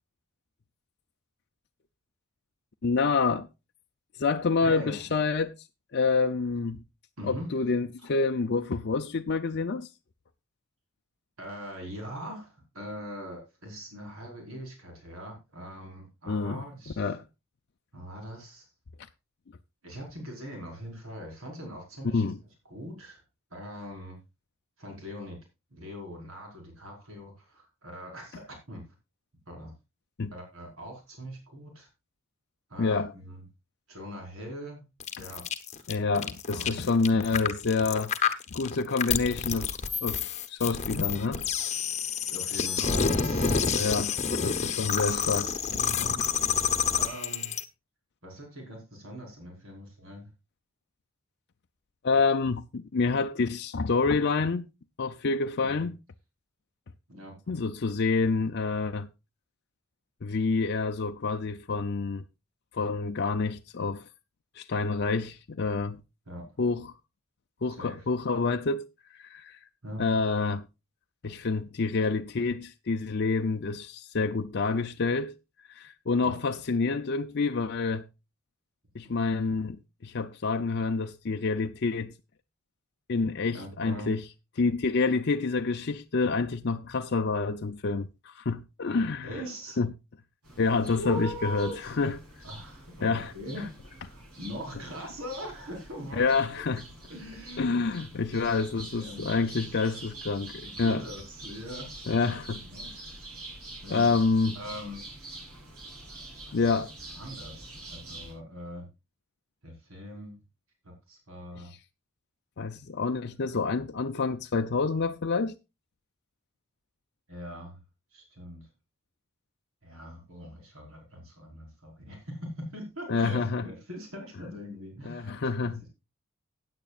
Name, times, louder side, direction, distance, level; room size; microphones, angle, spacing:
voice 1, 2.8-3.5 4.2-5.5 5.9-6.8 7.3-9.9 16.3-16.6 17.0-17.2 22.1-22.4 30.2-30.3 32.8-33.1 35.9-38.1 38.5-39.7 40.0-41.4 43.8-44.1 44.4-45.5 52.0-54.7 55.0-56.0 57.5-59.1 60.2-62.2 62.7-64.0 64.6-66.0 66.6-66.9 67.6-68.9 69.1-69.6 70.0-70.7 71.2-75.3 75.7-78.1 78.9-82.1 83.1-84.3 84.6-89.4 89.8-89.9 90.6-92.2 93.0-93.3 96.1-96.8 97.6-101.0 102.1-102.6 103.9-104.6 106.5-106.9 112.6-115.6 123.1-123.6 125.0-125.9, left 4 dB, 50° left, 0.5 m, -28 dB
voice 2, 4.6-5.1 7.2-7.5 11.4-17.1 17.9-18.6 19.8-22.2 22.7-23.2 23.5-24.2 24.8-25.4 25.7-28.8 29.5-29.7 30.3-31.9 32.7-33.4 33.9-34.8 35.1-35.4 35.7-35.9 36.5-36.7 40.9-41.3 42.3-44.0 45.3-46.2 47.0-47.6 48.2-50.3 55.6-55.9 57.1-57.3 66.3-66.4 67.7-68.0 69.8-70.2 76.2-76.4 79.0-79.1 83.5-84.2 89.2-89.8 90.9-92.0 92.4-96.3 97.1-97.9 98.2-100.0 100.6-102.0 102.6-103.0 103.8-104.2 104.5-105.1 106.5-106.8 107.1-108.9 109.6-110.4 110.8-111.7 113.1-113.7 117.3-117.8 118.1-118.7 119.8-125.7, equal, 65° right, 4.9 m, -42 dB
sound 1, 35.0-47.6, left 6 dB, 30° left, 1.1 m, -29 dB
sound 2, 90.4-108.3, right 2 dB, 90° right, 7.3 m, -45 dB
16.0 x 9.7 x 2.4 m
head